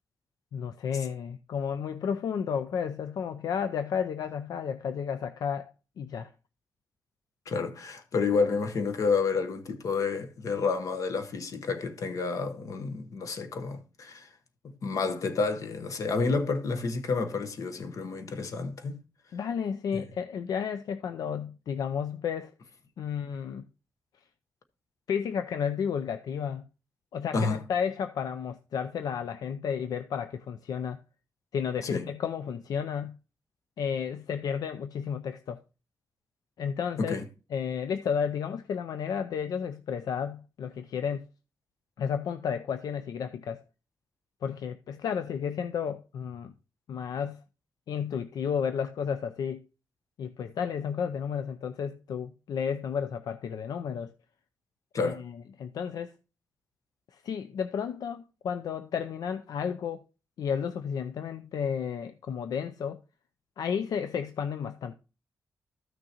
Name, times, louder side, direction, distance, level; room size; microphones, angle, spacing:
voice 1, 0.5-6.3 19.3-22.5 23.0-23.6 25.1-26.6 27.1-31.0 31.5-33.2 33.8-35.6 36.6-37.2 37.5-41.2 42.0-43.6 44.4-46.5 46.9-47.4 47.9-49.6 50.2-54.1 55.0-56.1 57.1-60.0 60.4-63.0 63.6-64.9, left 7 dB, 80° left, 0.4 m, -32 dB
voice 2, 7.5-14.3 14.6-19.0 19.9-20.1 27.3-27.6 31.9-32.1 37.1-37.2 54.9-55.2, left 4 dB, 60° left, 1.0 m, -30 dB
13.5 x 6.2 x 2.9 m
wide cardioid pair, 140°, 6 cm